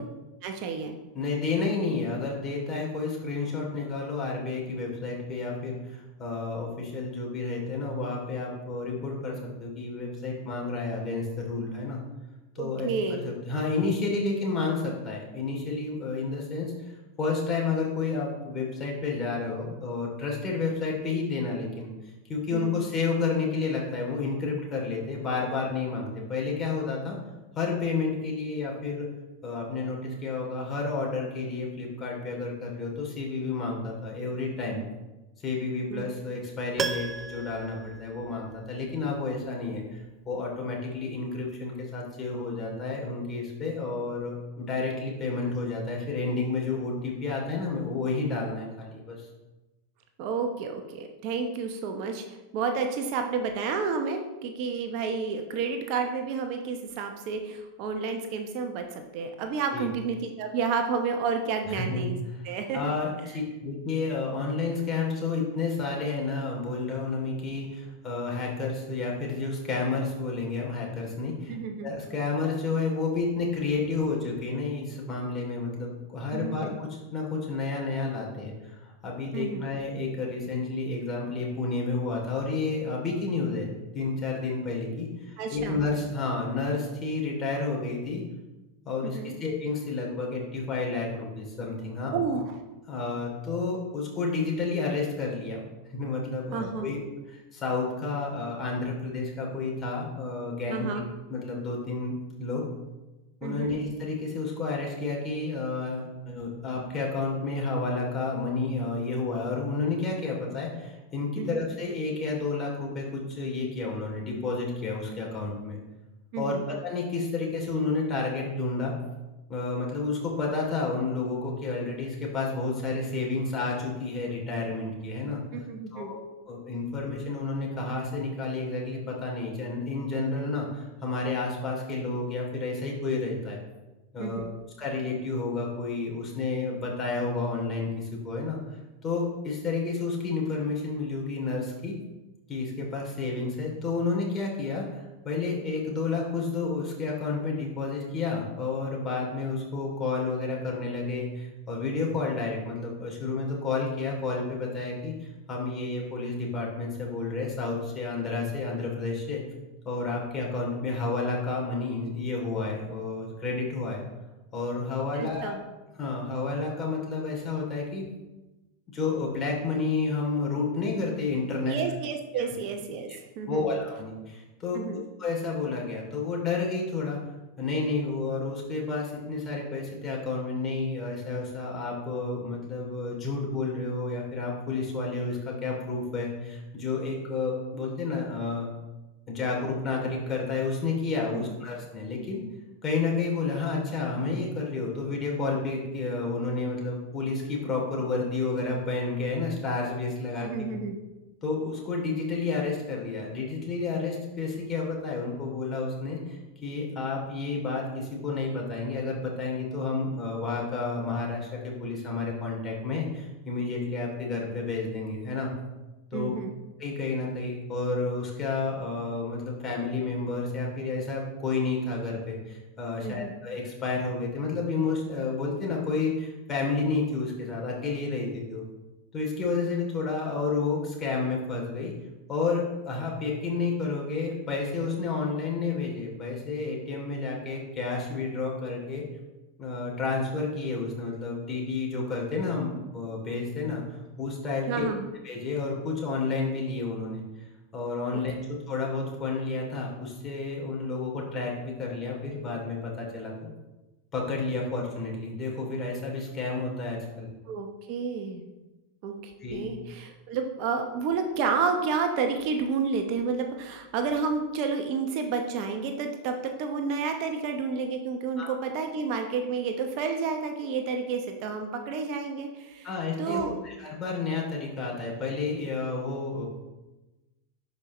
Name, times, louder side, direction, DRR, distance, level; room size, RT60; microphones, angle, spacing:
voice 1, 0.4-1.0 12.6-13.2 22.5-22.9 35.9-36.1 50.2-62.2 62.4-62.9 71.5-71.9 76.3-76.7 79.3-79.6 85.4-85.8 89.0-89.4 92.1-92.6 96.5-96.9 100.7-101.1 103.4-103.8 111.4-111.6 116.3-116.6 125.5-126.1 134.2-134.5 165.1-165.6 171.6-173.1 173.4-173.7 174.7-175.0 191.3-191.4 200.4-201.0 216.1-216.5 223.0-223.3 244.7-245.1 248.1-248.2 257.5-258.4 259.0-272.9 273.2-273.6, right 5 dB, 50° right, 5 dB, 0.9 m, -30 dB
voice 2, 1.1-12.0 12.5-16.7 17.2-21.9 22.3-27.2 27.5-29.1 29.4-34.8 35.4-49.3 59.7-59.9 61.7-62.1 62.7-88.2 88.8-92.2 92.9-95.6 95.9-97.0 97.3-100.9 101.3-102.6 103.4-115.8 116.4-118.9 119.5-125.7 125.9-126.2 126.5-133.6 134.1-134.5 134.8-138.6 139.0-141.9 142.5-159.4 159.8-164.0 164.5-165.6 166.0-168.1 168.9-171.8 172.3-172.5 173.1-173.2 173.5-174.8 175.2-177.2 177.6-188.7 189.3-192.4 192.8-200.5 201.4-215.5 216.1-216.3 216.8-228.6 229.1-231.9 232.3-239.0 239.6-244.9 245.2-247.5 247.7-253.5 254.1-257.3 259.4-259.6 268.4-268.6 272.8-276.4, left 4 dB, 30° left, -2 dB, 3.0 m, -30 dB
Piano, 36.8-38.9 39.2-39.3, right 5 dB, 25° right, 0.5 m, -35 dB
12.0 x 5.3 x 3.2 m, 1.1 s
hypercardioid pair, 95°, 0 cm